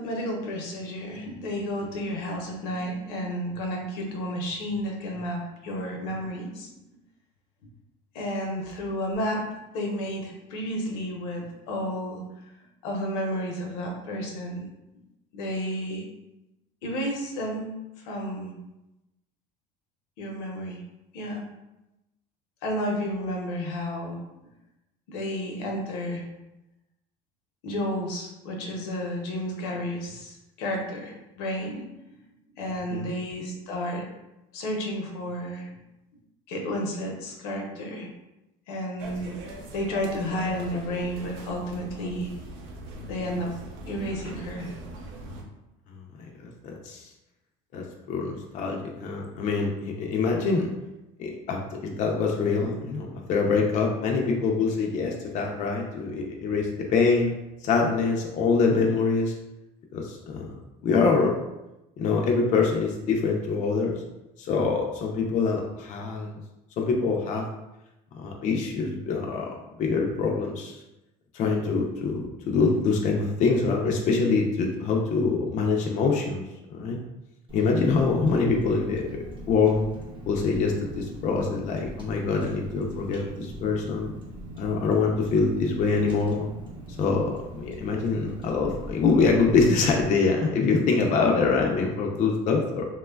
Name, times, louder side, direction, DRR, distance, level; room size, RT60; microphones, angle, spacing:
voice 1, 0.0-6.7 8.1-9.5 9.7-12.2 12.8-14.7 15.3-16.0 16.8-18.5 20.2-20.8 21.1-21.4 22.6-24.2 25.1-26.2 27.6-31.9 32.6-34.0 34.5-35.7 36.5-38.1 38.7-39.3 39.7-42.3 43.1-43.5 43.9-44.7, equal, 80° left, 1 dB, 0.7 m, -31 dB
sound 1, 39.0-45.4, right 2 dB, 65° right, 0.6 m, -41 dB
voice 2, 46.2-47.1 47.7-50.7 51.2-57.3 57.6-59.3 59.9-60.5 60.8-61.3 62.0-64.0 64.4-66.3 66.8-67.5 68.1-70.8 71.3-77.0 77.5-79.2 79.5-79.9 80.3-84.1 84.6-86.5 87.0-92.9, left 4 dB, 40° left, 0 dB, 0.4 m, -25 dB
Car, 77.5-90.1, right 1 dB, 25° right, 0.7 m, -41 dB
2.9 x 2.2 x 2.2 m, 0.95 s
supercardioid pair, 115°, 19 cm